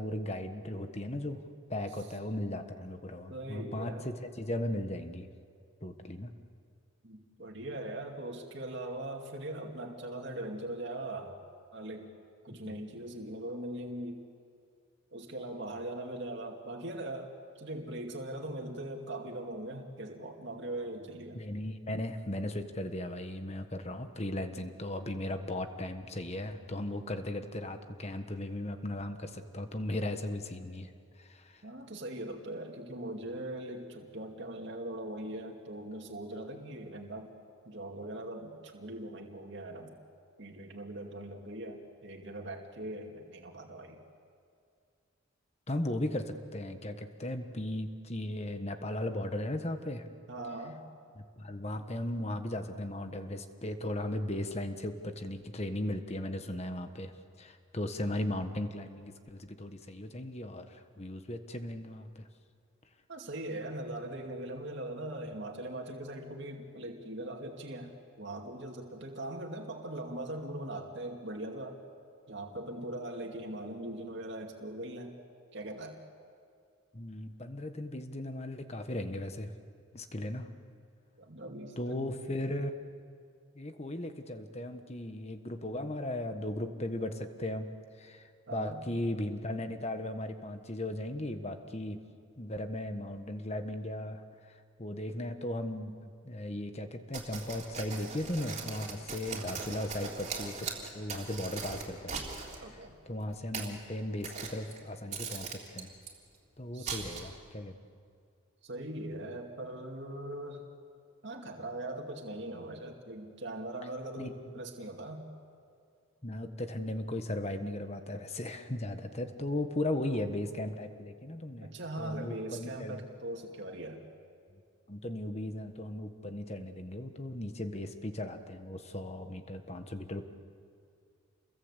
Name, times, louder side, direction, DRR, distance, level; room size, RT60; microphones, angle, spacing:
voice 1, 0.0-1.4 1.7-5.3 5.8-6.3 12.6-12.8 21.3-30.9 31.2-31.6 45.7-50.1 51.1-62.3 76.9-79.5 79.9-80.5 81.8-82.7 83.5-87.7 88.0-92.0 92.4-94.2 94.8-100.5 100.9-102.2 102.5-102.6 103.1-105.9 106.6-107.7 114.2-114.6 116.2-121.7 122.0-123.0 124.9-130.3, left 1 dB, 30° left, 7 dB, 1.4 m, -37 dB
voice 2, 3.3-4.1 7.0-11.4 11.7-12.1 12.4-14.2 15.1-21.4 31.6-37.3 37.7-39.9 40.4-44.0 50.3-50.8 63.1-67.9 68.2-71.8 72.3-75.2 75.5-76.0 81.2-82.2 88.5-88.8 102.6-103.0 106.7-107.4 108.6-110.6 111.2-115.3 121.6-124.0, right 1 dB, 55° right, 0 dB, 2.5 m, -41 dB
sound 1, 97.1-102.6 103.3-103.7 104.2-104.8 105.1-106.1 106.9-107.4, right 5 dB, 35° right, 3.5 m, -40 dB
28.5 x 22.0 x 8.3 m, 2.3 s
head